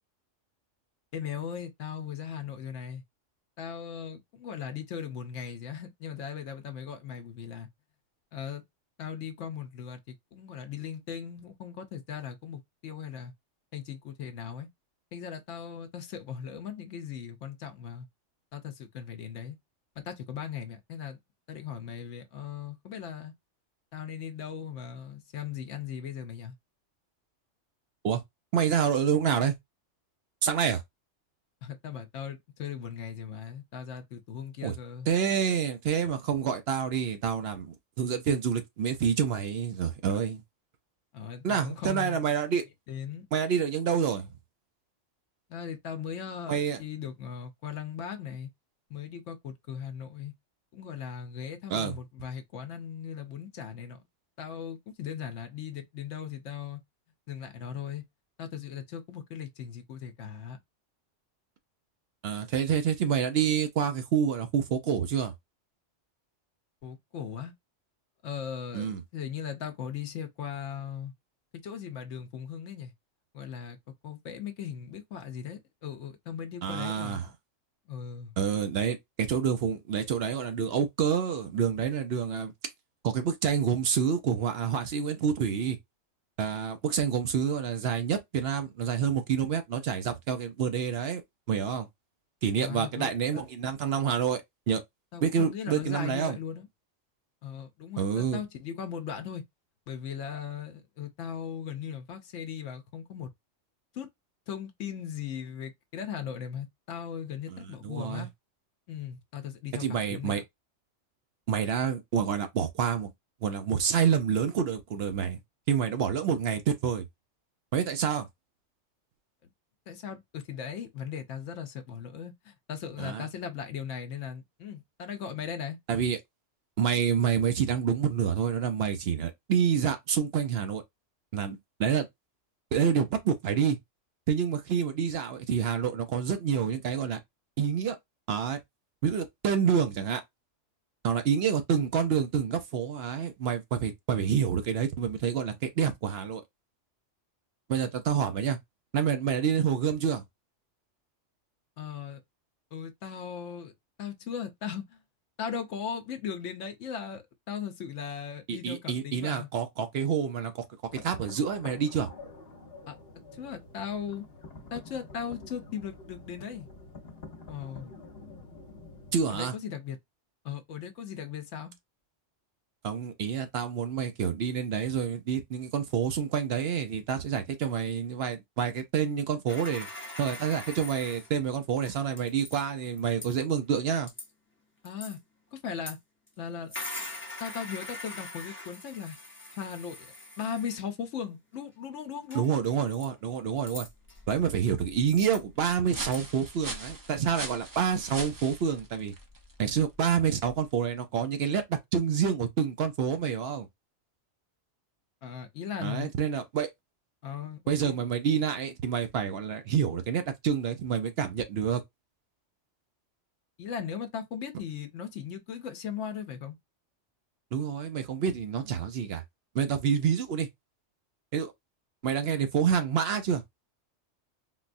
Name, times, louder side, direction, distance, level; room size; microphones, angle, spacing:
voice 1, 1.1-3.0 3.6-7.7 8.3-8.6 9.0-13.3 13.7-14.7 15.1-18.1 18.5-19.6 20.0-21.2 21.5-23.3 23.9-26.6 31.6-35.1 41.1-42.2 42.9-43.3 45.5-48.5 48.9-50.3 50.7-54.0 54.4-56.8 57.3-58.1 58.4-60.6 66.8-67.5 68.2-71.1 71.6-72.9 73.3-73.8 74.0-77.2 77.9-78.3 92.6-93.4 95.1-96.7 97.4-99.4 99.9-103.3 103.9-104.1 104.5-108.3 108.9-110.4 119.9-125.8 151.8-152.2 152.7-153.7 154.0-155.0 155.4-159.5 162.9-163.0 163.3-164.3 164.7-166.7 167.5-167.9 169.3-170.0 170.4-171.7 184.8-185.2 185.5-186.0 186.4-186.7 187.4-189.2 189.5-192.5 205.2-206.1 207.2-208.0 213.6-216.6, left 8 dB, 85° left, 1.0 m, -38 dB
voice 2, 28.5-29.5 30.4-30.8 34.6-34.7 35.1-40.4 41.4-42.6 43.3-44.3 46.5-46.8 51.7-51.9 62.2-65.3 68.7-69.0 76.6-77.3 78.4-82.5 83.0-85.8 86.4-91.2 91.5-91.9 92.4-94.4 94.7-94.8 95.2-96.4 98.0-98.4 107.5-108.3 109.8-110.4 111.5-113.1 113.4-115.4 115.7-117.1 117.7-118.3 123.0-123.3 125.9-126.2 126.8-130.8 131.3-132.1 132.7-133.8 134.3-137.2 137.6-138.0 138.3-138.6 139.0-140.2 141.0-146.4 147.7-148.6 148.9-150.2 158.5-160.7 160.9-162.1 169.1-169.5 172.8-179.9 180.2-184.1 192.3-193.9 194.3-199.1 199.6-203.7 205.8-206.7 207.7-211.8 217.5-219.2 219.5-220.5 221.3-221.5 222.0-223.4, right 7 dB, 65° right, 0.8 m, -28 dB
sound 1, 160.9-169.4, left 3 dB, 60° left, 1.0 m, -47 dB
sound 2, 179.5-181.3 181.8-182.6 183.0-183.4 184.1-184.3 184.8-185.2 185.9-186.0 186.3-186.4 186.7-190.8 191.5-191.6 192.3-193.1 193.6-194.2 194.6-194.7 195.0-195.7 196.0-196.2, left 2 dB, 10° left, 0.6 m, -42 dB
sound 3, 193.5-200.9, right 2 dB, 30° right, 0.4 m, -43 dB
3.9 x 2.2 x 2.5 m
omnidirectional pair, 1.2 m